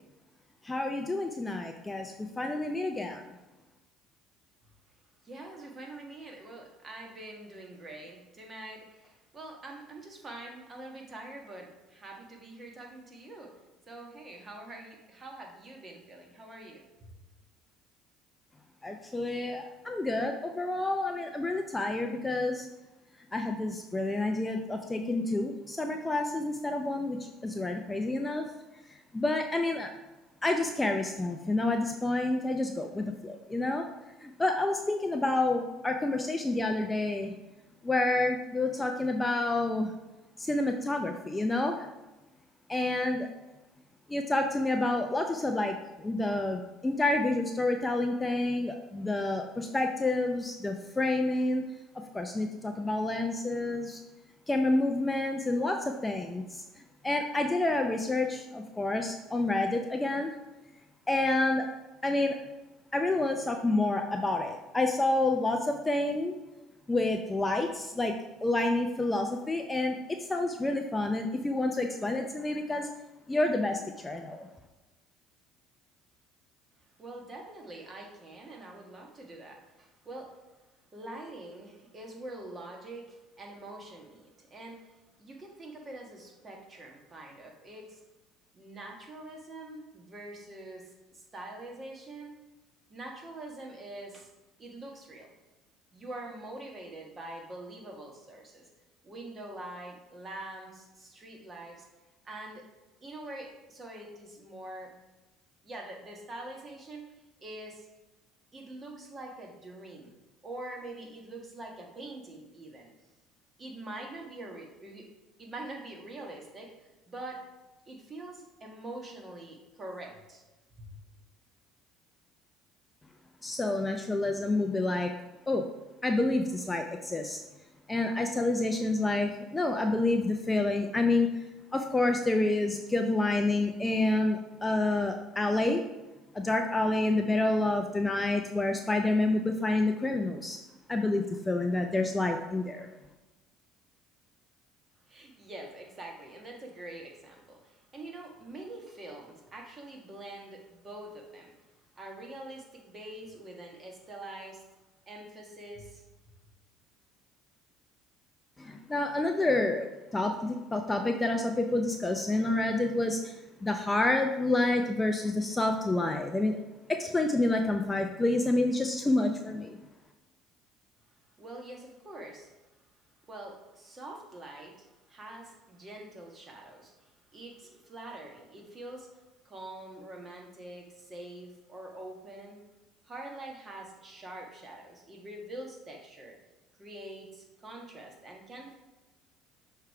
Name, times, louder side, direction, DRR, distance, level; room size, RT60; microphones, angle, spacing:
voice 1, 0.6-3.2 18.8-22.7 23.3-28.4 29.1-29.9 30.4-33.9 34.2-37.3 37.8-39.9 40.4-41.9 42.7-43.3 44.1-51.6 52.1-54.0 54.5-56.6 57.0-60.4 61.1-61.7 62.0-62.4 62.9-66.3 66.9-68.1 68.4-72.9 73.3-74.5 123.4-125.1 125.5-125.7 126.0-127.4 127.9-131.3 131.7-135.8 136.3-140.6 140.9-142.9 158.6-163.3 163.6-166.6 166.9-169.8, left 2 dB, 15° left, 4 dB, 0.5 m, -28 dB
voice 2, 5.2-13.6 13.9-17.1 77.0-80.3 80.9-84.9 85.2-88.0 88.5-92.4 92.9-94.3 94.6-95.3 95.9-98.7 99.0-101.8 102.2-102.6 103.0-104.9 105.6-107.1 107.4-107.9 108.5-110.1 110.4-112.9 113.6-115.1 115.4-117.4 117.9-120.4 120.8-121.0 145.1-151.5 152.0-154.6 155.1-156.0 171.4-172.5 173.3-179.1 179.4-182.6 183.0-186.4 186.8-188.7, right 2 dB, 30° right, 1 dB, 1.5 m, -45 dB
6.5 x 3.3 x 4.7 m, 1.1 s
supercardioid pair, 95°, 0 cm